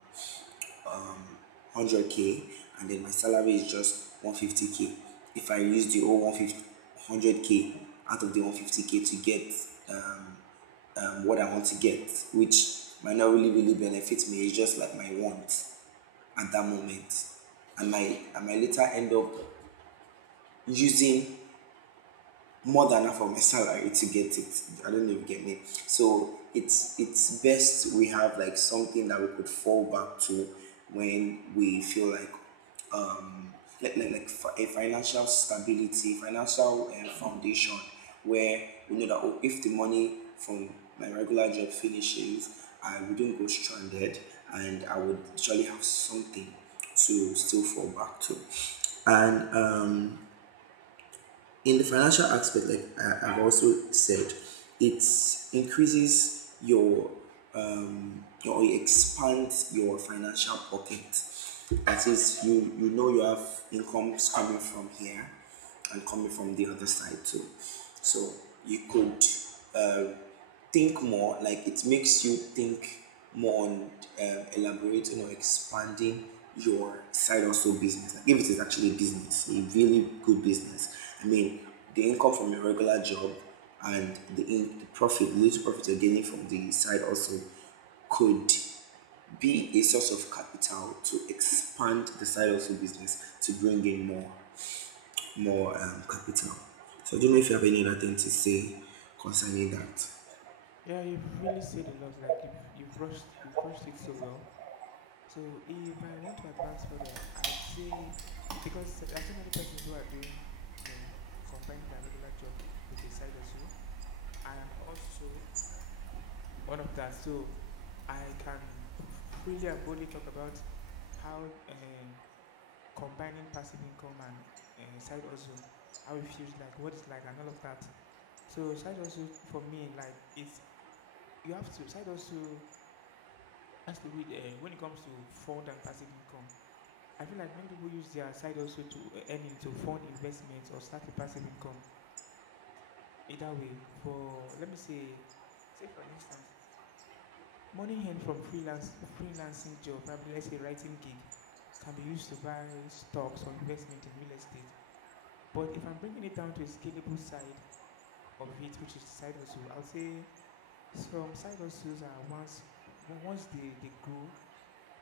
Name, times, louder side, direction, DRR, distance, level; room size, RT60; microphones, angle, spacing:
voice 1, 1.7-2.4 2.8-3.9 4.2-4.9 5.5-6.5 7.1-7.7 8.1-9.4 9.9-10.2 11.0-12.0 12.3-12.7 13.0-15.6 16.4-17.2 17.8-19.4 20.7-21.2 22.6-24.4 24.8-25.6 25.9-26.3 26.7-29.3 29.7-30.5 30.9-32.3 32.9-33.2 33.8-34.2 34.4-37.8 38.2-38.6 38.9-40.1 40.5-40.7 41.0-42.4 42.8-44.1 44.5-46.4 47.0-48.1 48.5-48.7 49.1-50.1 51.6-54.3 54.8-56.3 56.6-57.1 57.5-58.1 58.4-60.6 60.9-63.4 63.7-65.3 65.9-67.4 68.0-68.3 68.7-69.4 69.7-70.1 70.7-71.6 71.8-72.9 73.3-73.9 74.2-76.2 76.6-81.5 82.0-83.3 83.8-84.7 85.0-87.4 88.1-88.6 89.4-93.1 93.4-94.3 94.6-94.8 95.4-96.5 97.1-98.7 99.2-100.1, right 11 dB, 85° right, 10 dB, 0.6 m, -28 dB
voice 2, 100.8-104.5 105.3-108.1 108.6-110.4 110.8-111.2 111.4-113.7 114.4-115.5 116.6-117.5 118.1-120.6 121.2-122.2 123.0-124.4 124.8-125.6 126.0-127.9 128.5-130.6 131.4-132.6 133.9-136.5 137.2-141.8 143.3-145.2 145.8-146.5 147.7-151.3 151.8-154.6 155.5-157.6 158.4-160.3 160.9-164.3, left 12 dB, 80° left, 10 dB, 0.8 m, -44 dB
sound 1, 106.6-121.3, right 6 dB, 55° right, 1.9 m, -43 dB
8.3 x 7.2 x 6.0 m, 0.84 s
supercardioid pair, 135°, 0 cm